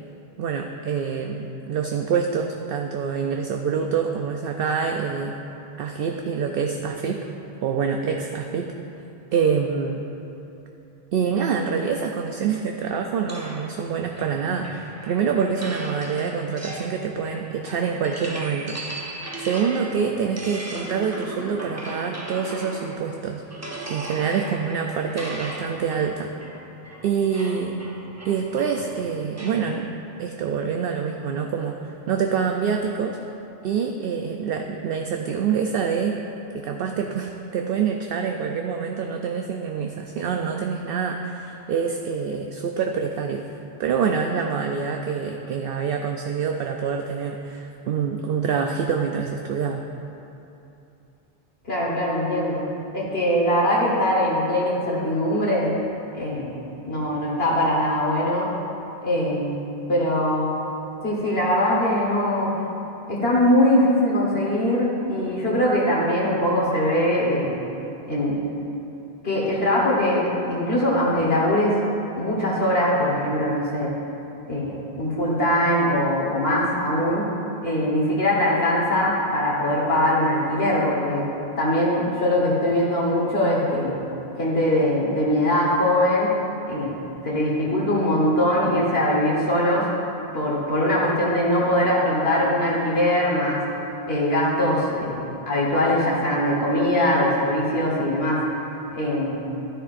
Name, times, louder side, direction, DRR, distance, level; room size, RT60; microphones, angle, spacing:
voice 1, 0.4-5.4 5.8-7.3 7.6-8.7 9.3-10.0 11.1-18.8 19.4-23.4 23.9-26.3 27.0-27.8 28.2-29.9 30.2-31.8 32.1-33.2 33.6-36.2 36.5-43.4 43.8-49.8, right 6 dB, 65° right, 3 dB, 0.7 m, -26 dB
sound 1, 13.3-23.1 23.5-29.7, right 1 dB, 15° right, 0.8 m, -37 dB
voice 2, 51.6-52.6 52.9-55.7 56.1-56.6 56.9-58.5 59.0-59.6 59.9-60.5 61.0-62.5 63.1-67.6 68.1-68.4 69.2-71.7 72.2-73.9 74.5-77.2 77.6-81.3 81.6-84.0 84.3-86.3 86.7-89.9 90.3-93.6 94.1-95.2 95.5-98.4 98.9-99.4, left 1 dB, 60° left, -5 dB, 1.6 m, -22 dB
12.0 x 10.0 x 2.5 m, 2.9 s
omnidirectional pair, 1.1 m